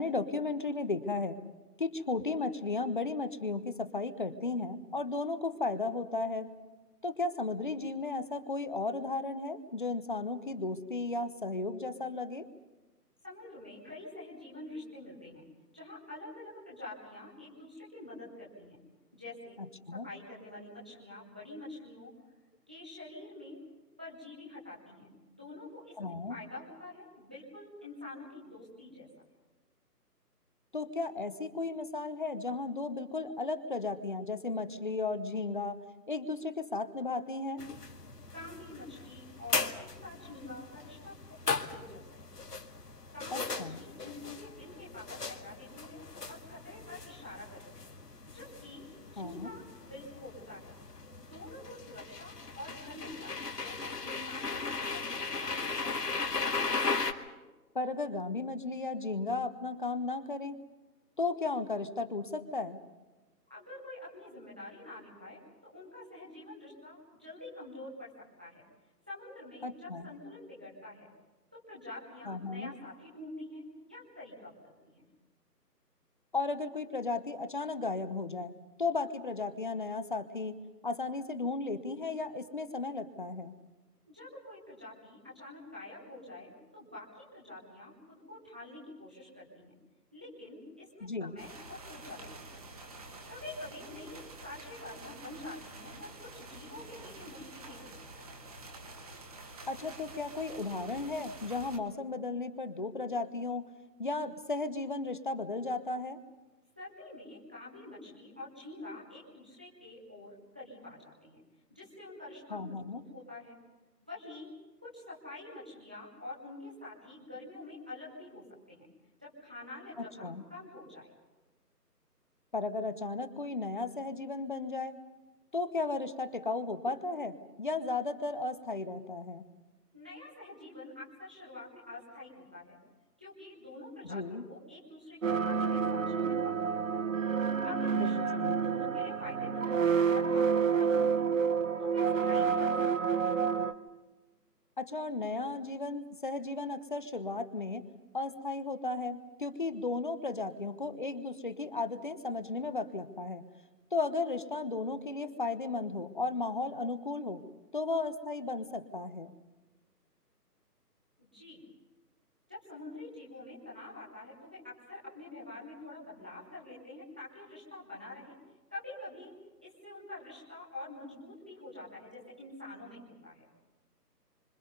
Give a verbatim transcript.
मैंने डॉक्यूमेंट्री में देखा है कि छोटी मछलियां बड़ी मछलियों की सफाई करती हैं और दोनों को फायदा होता है। तो क्या समुद्री जीव में ऐसा कोई और उदाहरण है जो इंसानों की दोस्ती या सहयोग जैसा लगे? समुद्र में कई सहजीवन रिश्ते मिलते हैं जहां अलग अलग प्रजातियां एक दूसरे की मदद करती हैं। जैसे अच्छा। सफाई करने वाली मछलियां बड़ी मछलियों के शरीर में परजीवी हटाती हैं। दोनों को इससे हाँ। फायदा होता है, बिल्कुल इंसानों की दोस्ती जैसा। तो क्या ऐसी कोई मिसाल है जहां दो बिल्कुल अलग प्रजातियां जैसे मछली और झींगा एक दूसरे के साथ निभाती हैं? कांगड़ी मछली और सतुआ झींगा का रिश्ता बहुत दिलचस्प है। कांगड़ी अच्छा। मछली झींगे के दिल के पास पैदा देती है और खतरे पर इशारा करती है, जबकि हाँ। झींगा दिल को उकसाता है। दोनों को सुरक्षा और घर की पर अगर गांभी मछली या झींगा अपना काम ना करें तो क्या उनका रिश्ता टूट सकता है? अगर कोई अपनी जिम्मेदारी ना निभाए तो उनका सहजीवन रिश्ता जल्दी कमजोर पड़ सकता है। समुद्र में जब अच्छा। संतुलन बिगड़ता है तो प्रजातियां हाँ हाँ। नया साथी ढूंढती हैं या तरीका बदलती हैं। और अगर कोई प्रजाति अचानक गायब हो जाए तो बाकी प्रजातियां नया साथी आसानी से ढूंढ लेती हैं या इसमें समय लगता है? जब कोई प्रजाति अचानक गायब हो जाए तो बाकी प्रजातियां खुद को ढालने की कोशिश करती हैं, लेकिन इसमें जी। समय और ऊर्जा लगती है। कभी कभी नई साझेदारियां बन जाती हैं और कुछ जीवों के लिए मुश्किल होती है। अच्छा, तो क्या कोई उदाहरण है जहां मौसम बदलने पर दो प्रजातियों या सहजीवन रिश्ता बदल जाता है? सर्दी में कांवी मछली और झींगा एक दूसरे के और करीब आ जाते हैं, जिससे उनका रिश्ता हाँ हाँ। मजबूत होता है। वहीं कुछ सफाई मछलियां और उनके साथी गर्मियों में अलग भी हो सकते हैं, जब खाना या जगह अच्छा। कम हो जाए। पर अगर अचानक कोई नया सहजीवन बन जाए तो क्या वह रिश्ता टिकाऊ हो पाता है या ज्यादातर अस्थायी रहता है? नया सहजीवन अक्सर शुरुआत में अस्थायी होता है, क्योंकि दोनों जी। प्रजातियों को एक दूसरे के साथ मिलकर शुरू करना होता है। अगर बिल्कुल रिश्ता सही। दोनों के लिए फायदेमंद हो और दोनों सफाई करते हैं तो वे स्थायी भी बन सकते हैं। अच्छा, और नया जीवन सहजीवन अक्सर शुरुआत में अस्थायी होता है क्योंकि दोनों प्रजातियों को एक दूसरे की आदतें समझने में वक्त लगता है। तो अगर रिश्ता दोनों के लिए फायदेमंद हो और माहौल अनुकूल हो तो वह अस्थायी बन सकता है। जी, जब समुद्री जीवों में तनाव आता है तो वे अक्सर अपने व्यवहार में थोड़ा बदलाव कर लेते हैं ताकि रिश्ता बना रहे। कभी कभी इससे उनका रिश्ता और मजबूत भी हो जाता है, जैसे इंसानों में होता है।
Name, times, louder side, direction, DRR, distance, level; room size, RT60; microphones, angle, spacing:
voice 1, 0.0-1.4 1.8-6.5 7.0-12.5 19.6-20.1 26.0-26.4 30.7-37.6 43.3-43.8 49.2-49.5 57.7-60.6 61.2-62.8 69.6-70.1 72.3-72.7 76.3-78.5 78.8-80.6 80.8-83.5 91.0-91.4 99.7-103.7 104.0-106.2 112.5-113.0 120.0-120.4 122.5-125.0 125.5-129.4 134.0-134.4 137.9-138.6 144.8-147.9 148.1-153.4 153.9-157.4 157.7-159.3, left 3 dB, 30° left, 11 dB, 1.0 m, -35 dB
voice 2, 13.2-15.4 15.7-18.8 19.1-19.6 20.0-22.1 22.7-23.6 24.0-26.0 26.3-29.1 38.2-42.3 43.1-46.0 46.3-47.9 48.3-48.8 49.2-50.7 51.2-56.4 63.5-68.1 68.4-68.6 69.1-71.1 71.5-75.1 84.1-89.7 90.1-92.5 93.3-98.3 106.8-111.4 111.7-113.5 114.0-114.5 114.8-118.8 119.2-121.1 129.9-132.8 133.2-137.1 137.6-139.9 140.1-141.4 141.8-142.8 143.0-143.3 161.2-161.6 162.5-168.3 168.7-169.3 169.6-173.4, left 2 dB, 5° right, -7 dB, 0.9 m, -47 dB
sound 1, 37.6-57.1, left 4 dB, 75° left, 2.1 m, -38 dB
sound 2, 91.4-101.8, right 2 dB, 25° right, 1.7 m, -48 dB
Simultaneous Notes, 135.2-143.7, right 6 dB, 50° right, 1.2 m, -29 dB
27.5 x 25.5 x 5.4 m, 1.2 s
figure-of-eight pair, 160°, 48 cm